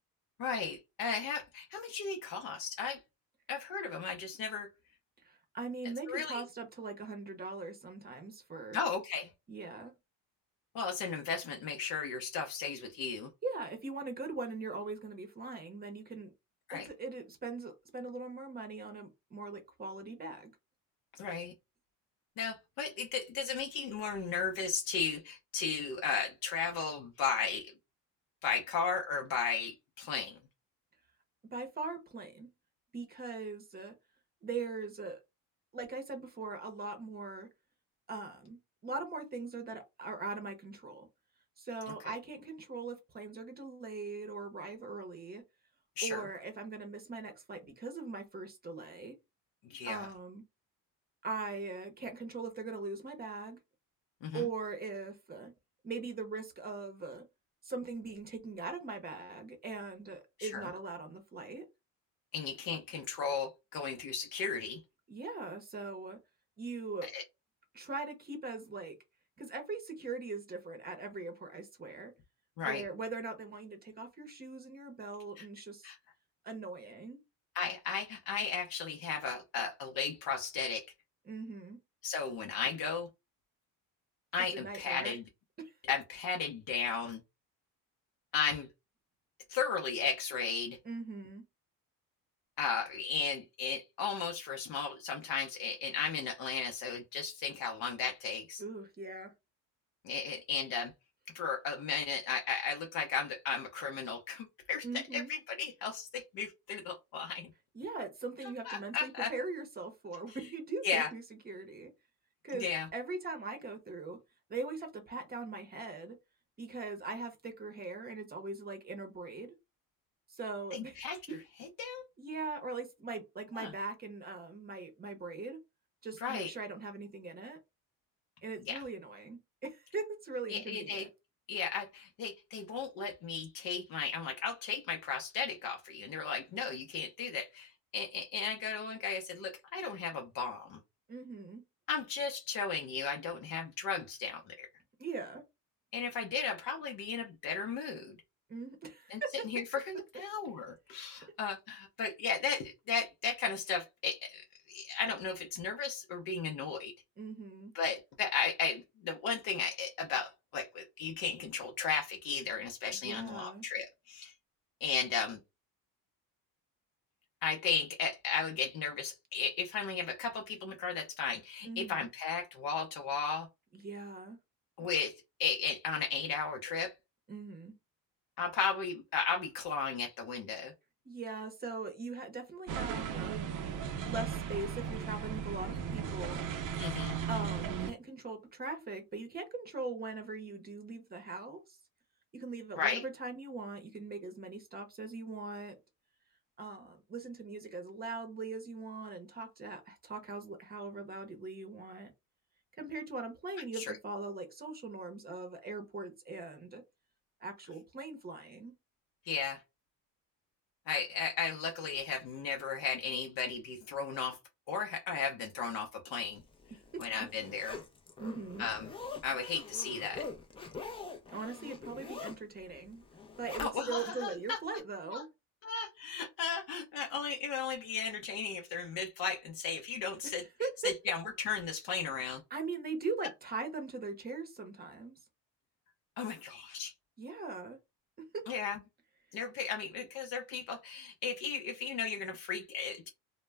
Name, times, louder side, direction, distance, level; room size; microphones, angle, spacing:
voice 1, 0.4-3.0 3.5-4.7 6.1-6.4 8.7-9.3 10.7-13.3 16.7-16.9 21.2-21.5 22.4-27.7 28.4-30.4 46.0-46.2 49.7-50.1 54.2-54.5 60.4-60.7 62.3-64.8 67.0-67.2 72.6-72.8 75.4-75.5 75.8-76.0 77.5-80.9 82.0-83.1 84.3-85.2 85.9-87.2 88.3-88.7 89.5-90.8 92.6-98.6 100.0-100.9 101.3-107.5 108.7-109.3 110.8-111.1 112.6-112.9 120.7-121.2 121.8-122.0 123.6-123.7 126.2-126.5 128.7-128.8 130.5-131.1 131.5-140.8 141.9-144.7 145.9-148.2 149.1-156.9 157.7-164.3 164.8-165.4 167.4-173.5 174.8-176.9 178.4-180.7 186.8-187.2 192.8-193.0 203.8-203.9 209.3-209.6 210.9-214.4 214.7-216.4 217.0-217.8 218.6-218.9 219.2-220.2 223.6-224.6 225.1-225.2 225.6-230.4 230.8-232.4 236.2-236.9 238.5-238.8 239.3-243.1, left 6 dB, 60° left, 0.6 m, -35 dB
voice 2, 5.2-8.8 9.5-9.9 13.4-16.3 16.7-20.5 31.5-32.5 32.9-33.9 34.4-35.2 35.7-37.5 38.1-41.1 41.6-45.4 46.0-49.2 49.8-50.4 51.2-53.6 54.3-55.5 55.8-57.3 57.6-61.7 65.1-66.2 66.6-67.1 67.7-69.0 69.4-72.1 72.6-75.9 76.4-77.2 81.3-81.8 84.5-85.2 85.6-85.7 90.8-91.4 98.6-99.3 104.8-105.3 107.7-111.9 112.4-114.2 114.5-116.2 116.6-119.5 120.3-121.0 121.3-121.4 122.2-125.6 126.0-127.6 128.4-131.1 141.1-141.6 145.0-145.4 148.5-149.5 157.2-157.7 163.0-163.7 171.6-172.1 173.7-174.4 177.3-177.7 181.1-183.4 184.0-186.5 187.3-191.8 192.3-195.8 196.6-202.1 202.8-206.8 207.4-208.7 216.9-217.0 218.2-218.7 221.3-223.0 223.4-225.3 230.2-230.3 230.6-230.9 232.5-235.1 237.2-237.8 238.3-238.5, right 3 dB, 25° right, 0.7 m, -41 dB
beitou street, 182.7-187.9, right 8 dB, 55° right, 0.5 m, -36 dB
Zipper (clothing), 216.5-224.1 224.5-224.6, left 4 dB, 15° left, 0.4 m, -45 dB
2.1 x 2.1 x 3.3 m
cardioid pair, 105°, 37 cm